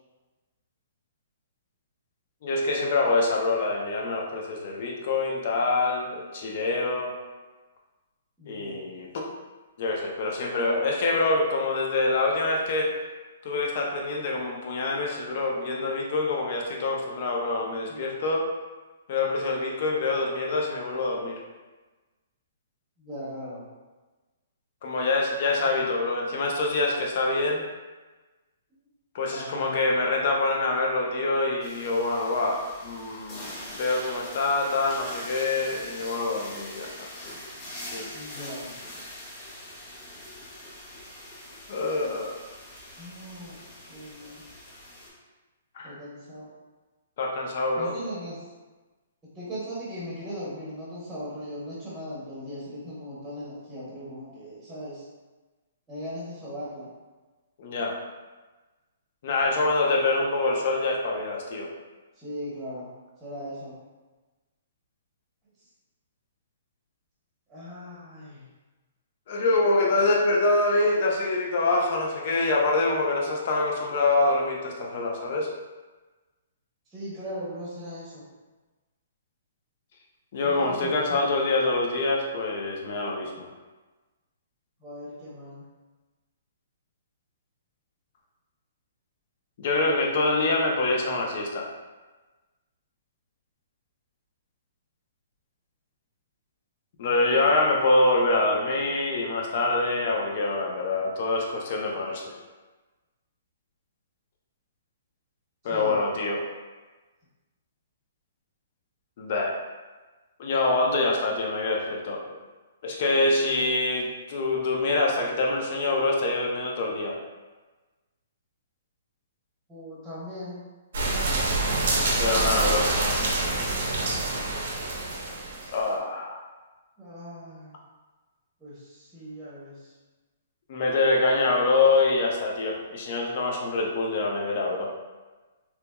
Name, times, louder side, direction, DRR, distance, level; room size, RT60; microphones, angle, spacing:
voice 1, 2.4-7.1 8.5-9.3 9.8-12.9 13.4-18.5 19.1-21.4 24.8-27.6 29.1-37.1 37.8-38.1 41.7-42.3 45.8-45.9 47.2-47.9 57.6-58.0 59.2-61.7 69.3-75.5 80.3-83.5 89.6-91.7 97.0-102.3 105.6-106.4 109.2-109.5 110.4-112.2 112.8-117.2 122.2-122.9 125.7-126.4 130.7-134.9, left 2 dB, 50° left, 0 dB, 0.6 m, -25 dB
voice 2, 8.4-8.8 17.9-18.2 23.0-23.6 25.6-25.8 28.7-28.8 29.3-29.7 38.1-38.7 43.0-43.6 43.9-44.4 45.8-46.5 47.8-48.4 49.3-55.0 55.9-56.9 62.2-62.9 63.2-63.8 67.5-68.5 76.9-78.2 80.4-80.9 84.8-85.6 105.6-106.0 119.7-120.6 127.0-127.8 128.6-129.9, equal, 10° right, -9 dB, 0.9 m, -39 dB
Water on Coal, 31.6-45.1, left 1 dB, 30° left, 1.1 m, -43 dB
sound 1, 120.9-125.8, right 2 dB, 70° right, 0.6 m, -26 dB
3.3 x 2.9 x 2.2 m, 1.2 s
hypercardioid pair, 155°, 0 cm